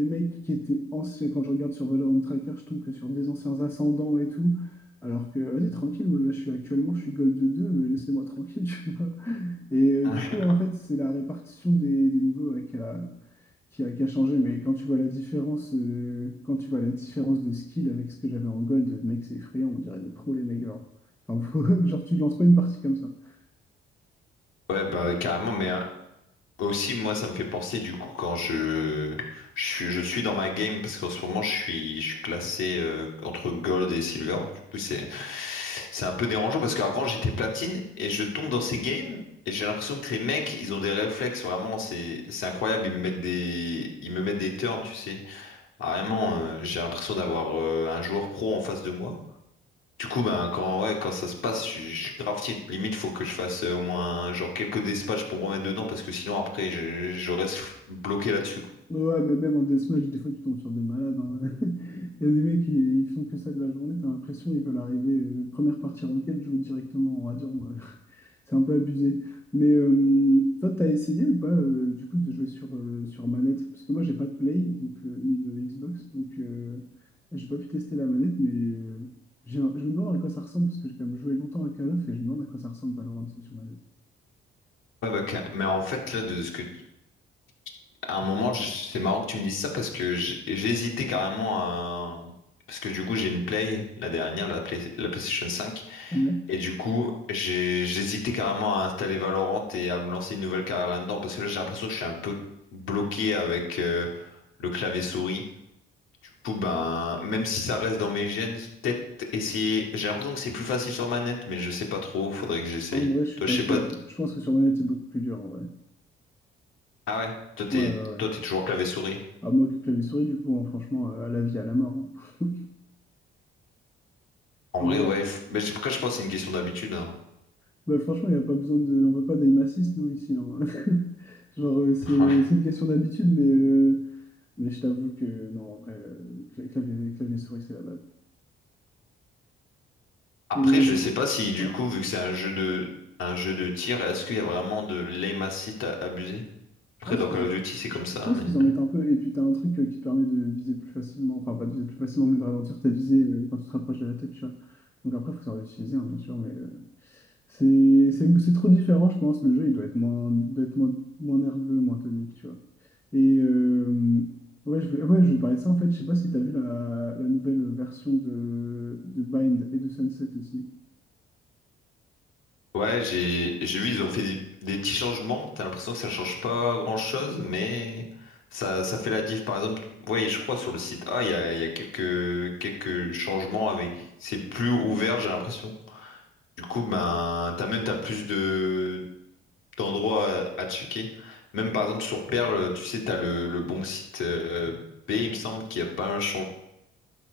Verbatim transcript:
des mecs qui étaient anciens, quand je regarde sur Valorant Tracker, je trouve que sur des anciens ascendants et tout, alors que, vas-y, tranquille, moi, là, je suis actuellement, je suis Gold deux, mais laissez-moi tranquille, tu vois. Et ah. du coup, en fait, c'est la répartition des, des niveaux ouais, qui, a, qui, a, qui a changé, mais quand tu vois la différence, euh, quand tu vois la différence de skill avec ce que j'avais en Gold, mec, c'est effrayant, on dirait des pros, les mecs, genre. Enfin, faut, genre, tu lances pas une partie comme ça. Ouais, bah, carrément, mais hein, aussi, moi, ça me fait penser, du coup, quand je... Je suis, je suis dans ma game parce qu'en ce moment je suis, je suis classé euh, entre Gold et Silver. Du coup, c'est, c'est un peu dérangeant parce qu'avant j'étais platine et je tombe dans ces games et j'ai l'impression que les mecs ils ont des réflexes vraiment, c'est, c'est incroyable. Ils me mettent des, ils me mettent des turns, tu sais. Vraiment, euh, j'ai l'impression d'avoir euh, un joueur pro en face de moi. Du coup, ben, quand, ouais, quand ça se passe, je, je suis grave type. Limite, il faut que je fasse euh, au moins genre, quelques dispatchs pour me mettre dedans parce que sinon après je, je reste bloqué là-dessus. Ouais, mais même en deathmatch, des fois tu tombes sur des malades. Hein. Il y a des mecs qui ils font que ça de la journée, t'as l'impression qu'ils veulent arriver, euh, première partie ranked, jouer directement en radiant. Ouais. C'est un peu abusé. Mais euh, toi, t'as essayé ou pas euh, du coup de jouer sur, euh, sur manette? Parce que moi j'ai pas de Play, donc, euh, ni de Xbox, donc euh, j'ai pas pu tester la manette, mais euh, j'ai, je me demande à quoi ça ressemble, parce que j'ai quand même joué longtemps à Call of et je me demande à quoi ça ressemble Valorant sur manette. Ouais, bah, mais en fait, là, de ce que. À un moment, c'est marrant que tu me dises ça parce que j'ai hésité carrément à. Parce que du coup, j'ai une Play, la dernière, la, Play, la PlayStation cinq. Mmh. Et du coup, j'ai hésité carrément à installer Valorant et à me lancer une nouvelle carrière là-dedans parce que là, j'ai l'impression que je suis un peu bloqué avec euh, le clavier souris. Du coup, ben, même si ça reste dans mes gènes, peut-être essayer. J'ai l'impression que c'est plus facile sur manette, mais je sais pas trop, faudrait que j'essaye. Ouais, Toi, je sais pas. Je pense que sur manette, c'est beaucoup plus dur en vrai. Ah ouais, toi t'es ouais, ouais, ouais. toujours clavier souris. Ah moi clavier souris du coup, hein, franchement, à la vie, à la mort. Hein. En vrai, ouais, mais pourquoi je pense que c'est une question d'habitude. Hein. Bah franchement, il n'y a pas besoin de... On veut pas d'aim assist, nous, ici. Hein. Genre, c'est ouais. une question d'habitude, mais, euh... mais je t'avoue que non, après, euh, clavier, clavier souris, c'est la base. Après, et... je sais pas si, du coup, vu que c'est un jeu de, un jeu de tir, est-ce qu'il y a vraiment de l'aim assist à abuser? Après, dans Call of Duty, c'est comme ça. Je pense qu'ils en mettent un peu, et puis t'as un truc euh, qui te permet de viser plus facilement, enfin pas de viser plus facilement, mais de ralentir ta visée euh, quand tu te rapproches de la tête, tu vois. Donc après, il faut savoir l'utiliser, hein, bien sûr, mais euh, c'est trop différent, je pense. Le jeu, il doit être moins, doit être moins, moins nerveux, moins tonique, tu vois. Et euh, ouais, je vais, ouais, je vais parler de ça, en fait. Je sais pas si t'as vu la, la nouvelle version de, de Bind et de Sunset aussi. Ouais, j'ai vu, ils ont fait des, des petits changements. T'as l'impression que ça change pas grand chose, mais ça, ça fait la diff. Par exemple, ouais, je crois sur le site A, il y a, il y a quelques, quelques changements avec. C'est plus ouvert, j'ai l'impression. Du coup, ben, t'as même t'as plus de d'endroits à, à checker. Même par exemple sur Perle, tu sais, t'as le, le bon site euh, B, il me semble, qui a pas un champ.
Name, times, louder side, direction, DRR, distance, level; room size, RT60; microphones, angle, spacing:
voice 1, 0.0-4.7 5.0-13.1 13.7-20.8 21.3-23.1 58.9-76.9 77.3-79.1 79.5-83.8 96.1-96.4 112.9-113.9 114.2-115.7 117.7-118.3 119.4-122.7 124.8-125.1 127.9-134.1 134.6-138.0 140.6-141.0 141.6-141.7 147.1-147.5 148.3-154.6 155.0-156.8 157.1-157.2 157.5-162.6 163.1-164.3 164.7-170.7, equal, 10° left, 3 dB, 0.9 m, -26 dB
voice 2, 24.7-25.8 26.6-49.1 50.0-58.6 85.0-86.7 88.1-92.3 92.7-96.2 96.5-102.4 102.7-105.4 106.4-108.9 109.3-113.1 113.4-113.8 117.1-117.9 118.2-119.2 124.7-127.2 132.0-132.4 140.6-142.9 143.2-146.4 147.0-148.7 172.7-179.8 180.0-186.2 186.6-189.1 189.8-196.4, left 4 dB, 85° left, 1 dB, 2.1 m, -29 dB
11.5 x 6.0 x 5.2 m, 0.83 s
cardioid pair, 90°, 20 cm